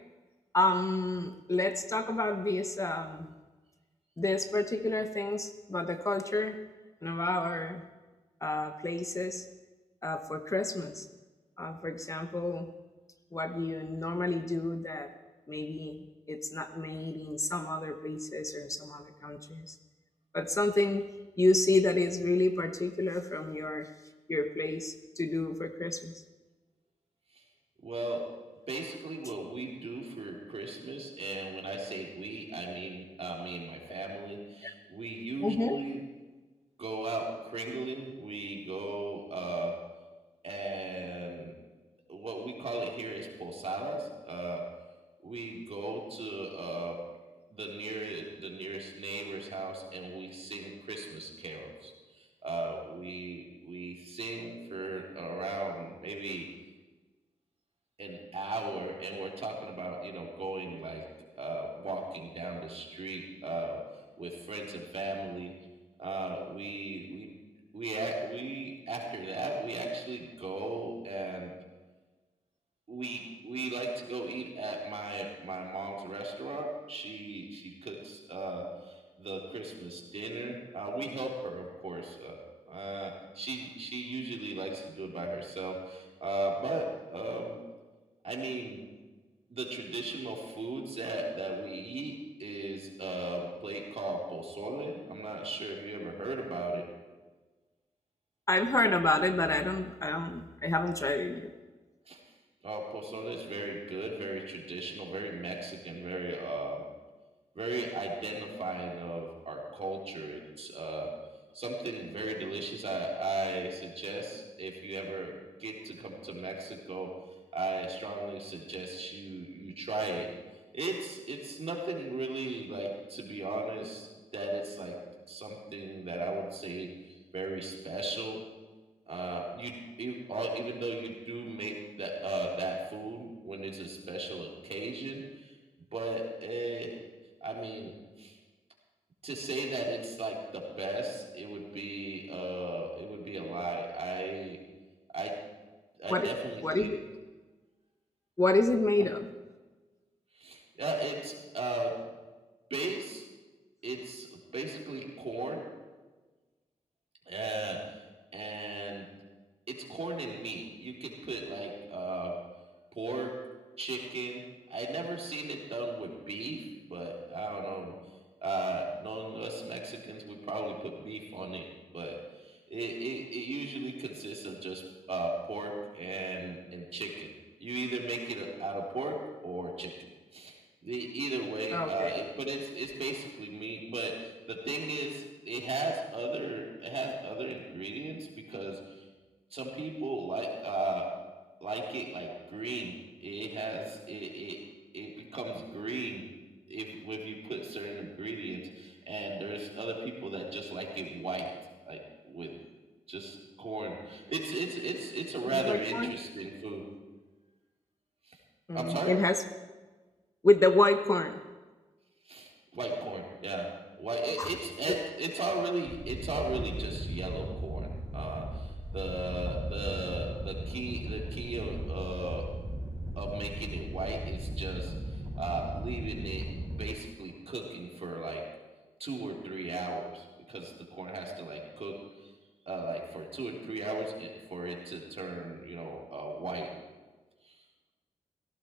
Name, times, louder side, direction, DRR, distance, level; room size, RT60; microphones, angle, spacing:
voice 1, 0.5-3.3 4.2-6.6 7.0-7.8 8.4-9.4 10.0-11.1 11.6-12.7 13.3-15.1 15.5-19.8 20.3-21.0 21.4-23.9 24.3-26.2 34.6-34.7 35.4-35.8 98.5-101.5 146.1-146.3 146.6-147.0 148.4-149.3 181.7-182.1 205.5-206.1 208.7-209.4 210.4-211.4 214.4-214.5 214.9-215.0, left 2 dB, 25° left, 9 dB, 0.9 m, -29 dB
voice 2, 27.8-28.2 28.7-36.0 36.8-39.7 40.4-41.5 42.1-44.6 45.2-47.0 47.5-56.4 58.0-61.0 61.4-63.8 64.2-65.5 66.0-67.3 67.7-71.5 72.9-82.4 82.7-87.6 88.2-88.8 89.5-96.8 102.1-102.2 102.6-106.8 107.6-111.1 111.5-117.1 117.5-120.3 120.7-124.1 124.3-125.0 125.3-128.4 129.1-135.6 135.9-137.0 137.4-138.4 139.2-144.6 145.1-145.3 146.0-147.0 149.0-149.1 150.4-151.9 152.7-153.3 153.8-154.3 154.5-155.6 157.3-158.0 158.3-159.1 159.7-162.3 163.0-163.3 163.8-164.4 164.7-167.9 168.4-171.6 171.9-174.8 175.1-177.3 177.6-179.9 180.3-189.1 189.5-191.1 191.6-192.9 193.2-194.6 194.9-196.3 196.7-201.5 201.9-202.6 203.1-206.8 208.3-208.4 208.7-209.2 212.3-213.7 214.0-217.9 218.1-222.4 223.2-226.4 226.8-228.4 229.0-232.3 232.7-236.7 237.4-237.6, right 2 dB, 55° right, 0 dB, 3.6 m, -37 dB
sound 1, 215.9-226.9, right 1 dB, 25° right, 6.2 m, -37 dB
17.0 x 16.5 x 4.5 m, 1.3 s
wide cardioid pair, 80°, 12 cm